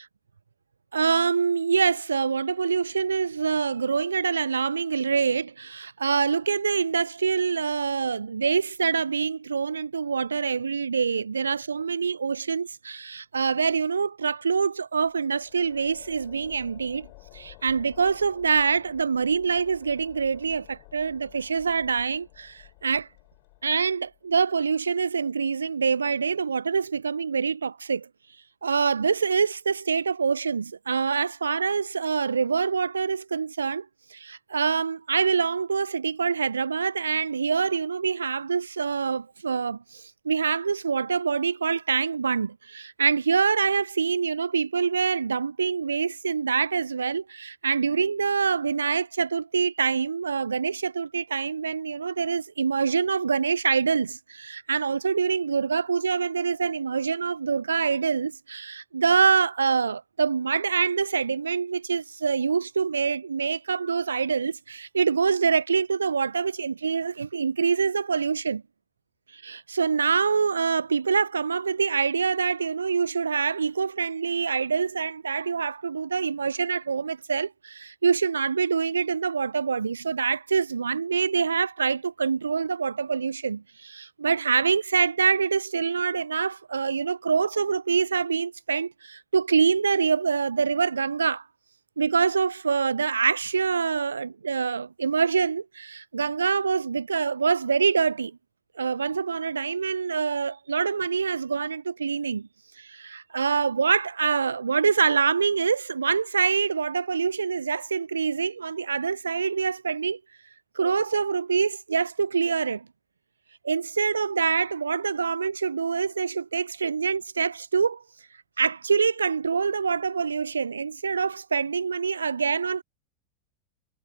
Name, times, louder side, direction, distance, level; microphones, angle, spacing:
voice 1, 0.9-17.1 17.3-23.1 23.6-28.1 28.6-33.9 34.1-68.6 69.3-91.4 92.0-98.4 98.8-102.5 102.8-110.2 110.8-112.9 113.6-118.0 118.6-122.8, right 5 dB, 75° right, 0.3 m, -25 dB
sound 1, 15.0-24.3, left 40 dB or more, 45° left, 5.2 m, -52 dB
figure-of-eight pair, 90°, 0 cm